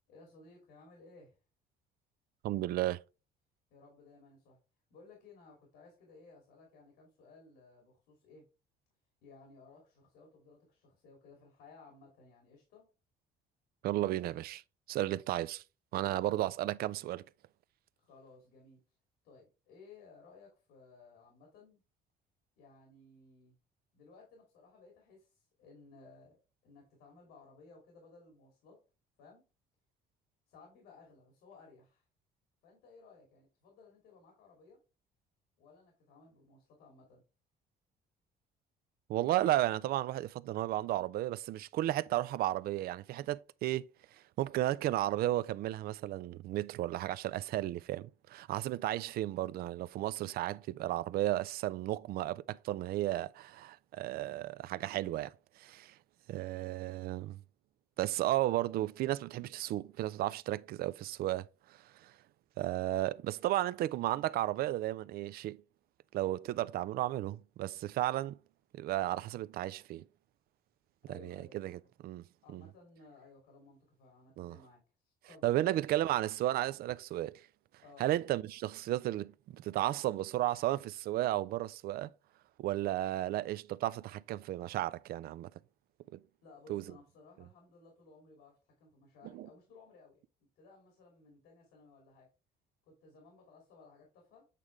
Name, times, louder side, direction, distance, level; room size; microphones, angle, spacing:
voice 1, 0.1-1.4 3.7-4.6 4.9-8.5 9.2-12.9 16.0-16.5 18.0-18.8 19.2-21.8 22.6-23.6 23.9-26.4 26.6-28.8 29.2-29.4 30.5-32.0 32.6-34.8 35.6-37.2 71.0-71.9 72.4-75.8 77.8-78.1 86.4-90.2 90.6-92.3 92.8-94.5, left 3 dB, 85° left, 2.4 m, -58 dB
voice 2, 2.4-3.0 13.8-14.6 14.9-15.6 15.9-17.2 39.1-43.9 44.4-55.9 56.3-57.4 58.0-62.1 62.6-65.6 66.1-68.4 68.7-70.0 71.1-72.2 72.5-72.6 74.4-74.6 75.4-77.4 78.0-82.1 82.6-85.5 86.1-86.2 86.7-86.8 89.3-89.5, right 15 dB, 65° right, 0.4 m, -34 dB
8.3 x 3.6 x 3.1 m
cardioid pair, 110°, 17 cm